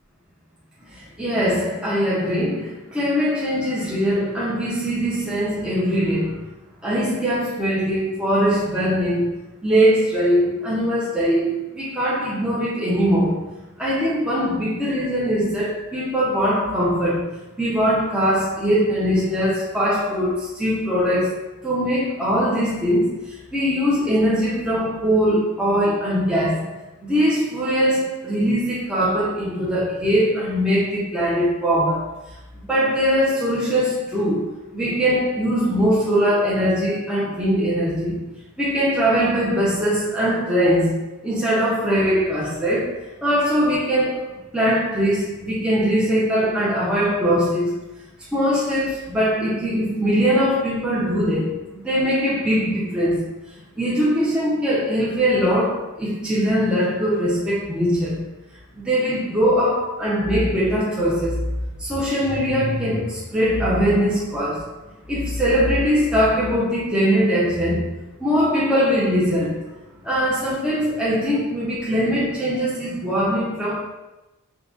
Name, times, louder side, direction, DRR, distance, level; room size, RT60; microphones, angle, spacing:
voice 1, 0.9-6.4 6.8-9.3 9.6-13.5 13.8-17.3 17.6-26.7 27.0-38.3 38.6-47.8 48.2-58.2 58.7-61.4 61.8-64.7 65.1-67.9 68.2-69.6 70.0-73.9, equal, 5° right, -9 dB, 0.6 m, -21 dB
3.8 x 2.8 x 2.4 m, 1.0 s
head